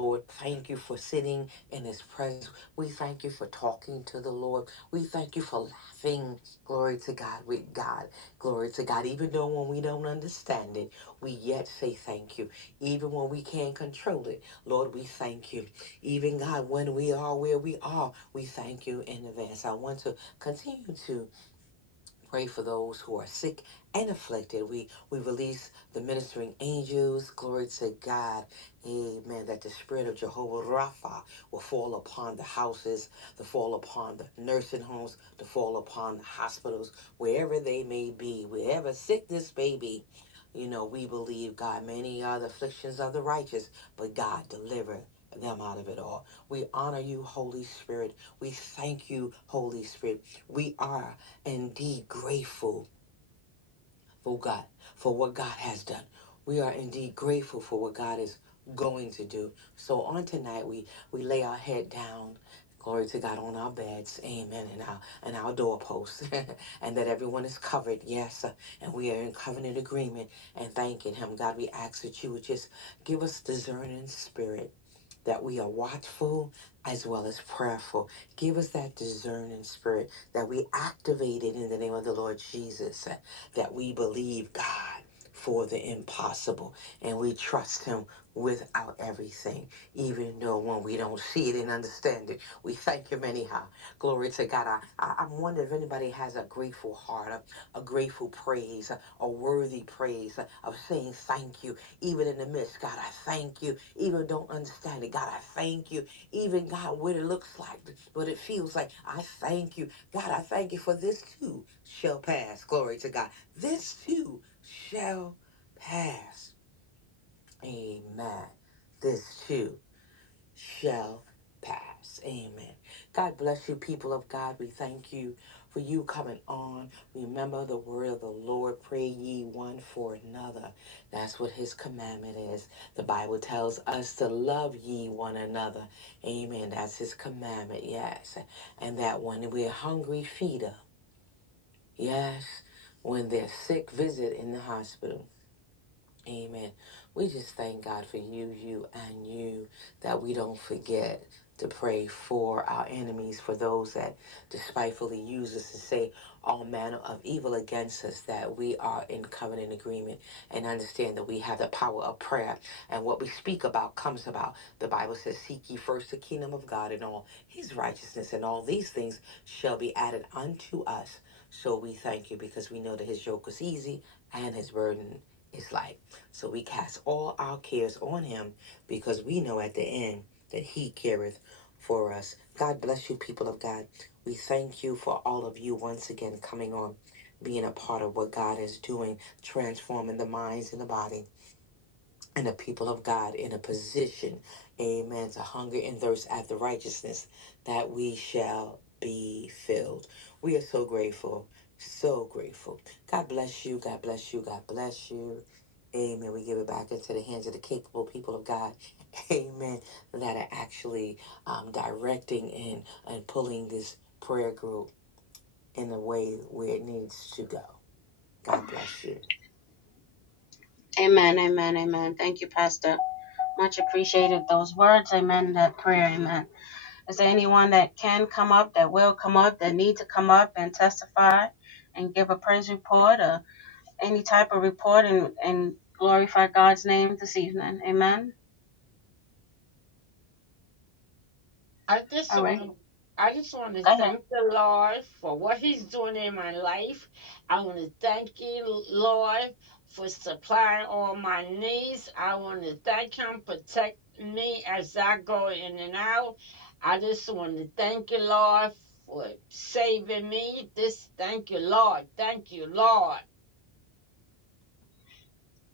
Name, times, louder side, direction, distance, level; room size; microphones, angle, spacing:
voice 1, 0.0-21.5 22.3-45.1 45.3-52.9 54.2-58.4 58.7-74.7 75.2-85.0 85.3-115.3 115.8-116.5 117.6-118.5 119.0-119.8 120.6-121.2 121.6-140.8 142.0-145.3 146.3-175.2 175.5-180.2 180.5-191.5 192.4-205.4 205.9-213.9 214.2-214.9 215.7-217.8 218.4-219.3, left 4 dB, 60° left, 1.1 m, -34 dB
voice 2, 218.5-218.9 220.9-231.5 232.0-233.4 234.0-235.7 236.0-238.3 242.3-242.6 243.8-244.1, left 6 dB, 75° left, 0.8 m, -23 dB
voice 3, 241.9-242.7 243.2-253.9 254.2-258.7 259.1-263.2, equal, 35° right, 1.1 m, -28 dB
3.4 x 2.4 x 2.2 m
omnidirectional pair, 1.0 m